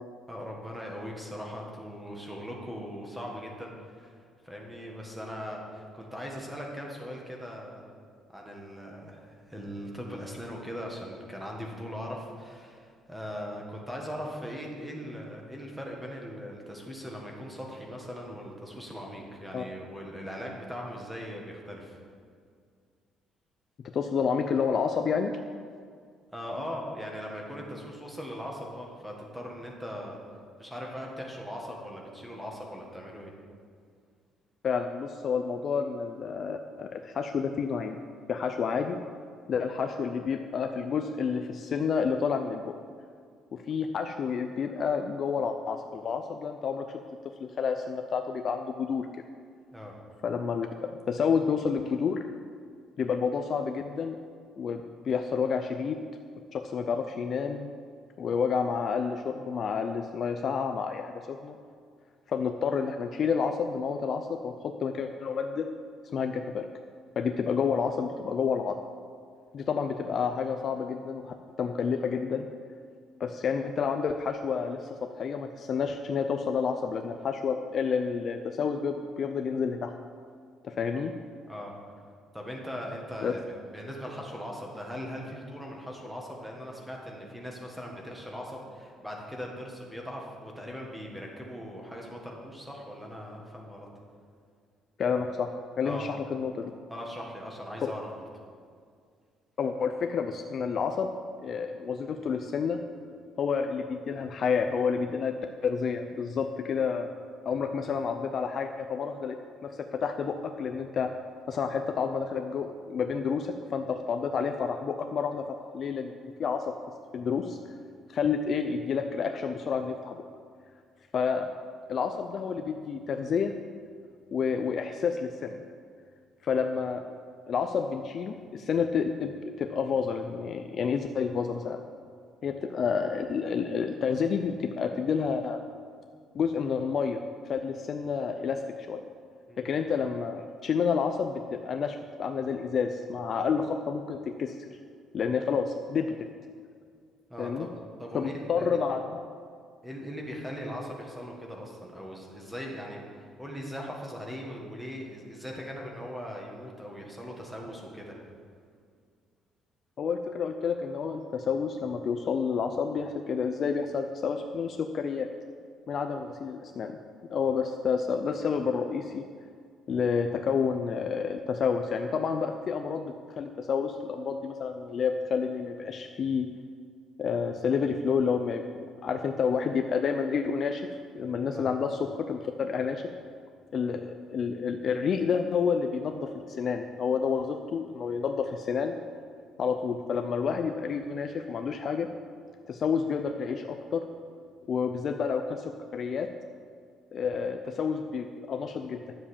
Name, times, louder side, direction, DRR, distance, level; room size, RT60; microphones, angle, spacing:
voice 1, 0.3-4.2 4.4-7.8 8.3-22.0 26.3-30.2 30.6-33.3 49.7-49.9 81.5-81.7 82.3-93.9 95.8-96.1 96.9-98.1 139.5-139.7 147.3-147.7 148.0-148.8 149.8-158.1 181.5-181.7, equal, 5° right, -1 dB, 1.5 m, -40 dB
voice 2, 23.8-25.3 34.6-38.0 38.3-39.0 39.5-42.7 43.5-46.9 47.4-49.1 50.2-52.3 53.0-54.2 54.6-56.0 56.5-57.7 58.2-61.6 62.3-65.7 66.1-66.7 67.2-68.8 69.5-72.5 73.2-79.9 80.6-81.1 83.2-83.3 95.0-95.5 95.8-96.7 97.8-97.9 99.6-101.1 101.4-102.8 103.4-105.4 105.6-107.1 107.5-111.1 111.5-116.7 117.1-117.6 118.1-120.2 121.1-121.5 121.9-123.5 124.3-125.6 126.4-127.0 127.5-131.8 132.4-135.6 136.3-137.2 137.4-139.0 139.6-144.7 145.1-146.2 147.4-147.7 148.1-149.2 160.0-165.3 165.9-167.0 167.3-169.2 169.9-176.5 177.2-183.1 183.7-188.9 189.6-192.1 192.7-194.0 194.7-196.3 197.1-199.0, left 6 dB, 35° left, 5 dB, 0.4 m, -29 dB
11.0 x 7.3 x 7.1 m, 2.1 s
cardioid pair, 180°, 0 cm